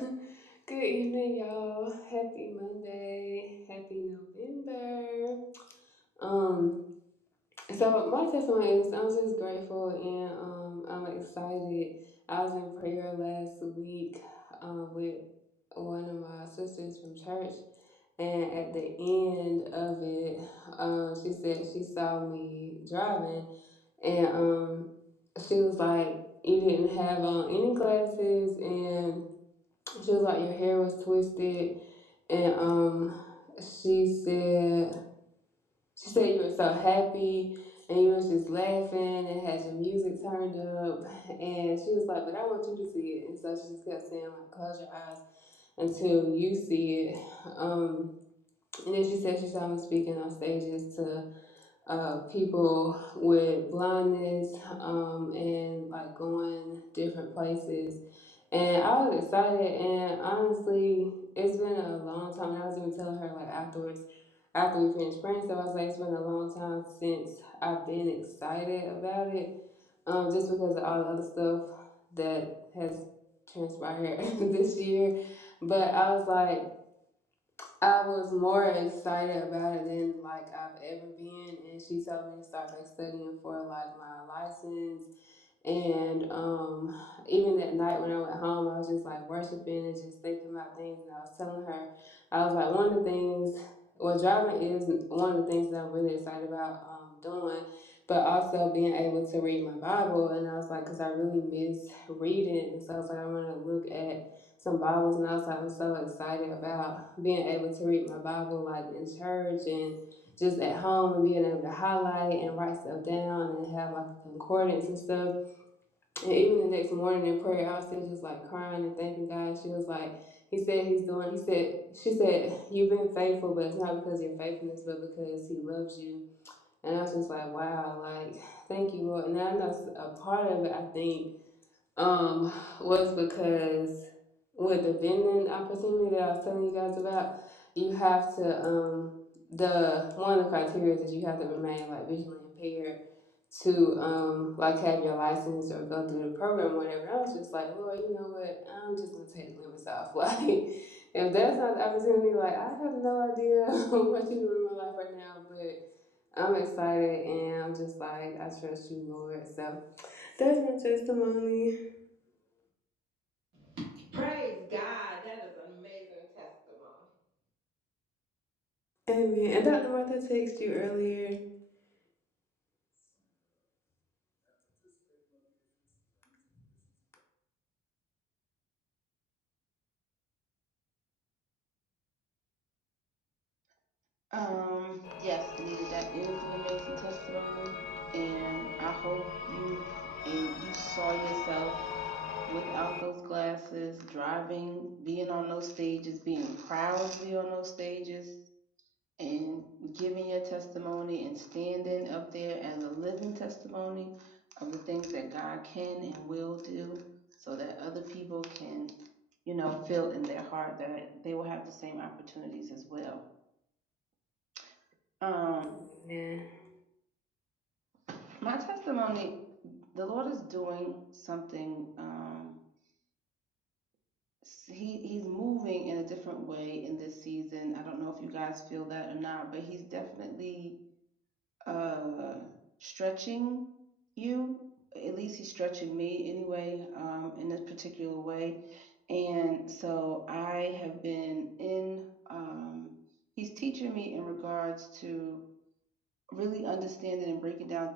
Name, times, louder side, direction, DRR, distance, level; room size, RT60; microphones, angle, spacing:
voice 1, 0.0-5.6 6.2-6.8 7.7-11.9 12.3-15.2 15.8-17.6 18.2-23.4 24.0-24.9 25.4-26.2 26.4-29.2 29.9-32.0 32.3-35.0 36.0-45.2 45.8-48.1 48.7-51.2 51.5-64.0 64.5-69.5 70.1-71.8 72.1-72.4 72.7-73.0 73.5-76.6 77.6-85.0 85.6-93.7 94.0-104.2 104.6-109.9 110.4-115.3 116.2-120.1 120.5-126.5 126.8-131.2 132.0-133.9 134.5-139.1 139.5-143.0 143.5-155.7 156.4-161.8 169.1-171.4 216.0-216.5, left 2 dB, 15° left, 1 dB, 0.7 m, -31 dB
voice 2, 163.5-167.0, right 1 dB, 85° right, -7 dB, 1.3 m, -40 dB
voice 3, 184.3-187.7 188.1-191.9 192.5-198.4 199.2-207.0 207.4-208.9 209.5-213.2 214.6-214.7 215.2-215.6 218.1-219.3 219.6-222.5 224.5-230.7 231.7-232.5 232.8-233.6 234.2-234.6 234.9-242.9 243.4-245.4 246.3-247.9, right 4 dB, 45° right, 6 dB, 0.5 m, -36 dB
sound 1, 185.0-193.0, left 6 dB, 75° left, 0.4 m, -39 dB
3.7 x 2.1 x 3.2 m, 0.76 s
cardioid pair, 110°, 17 cm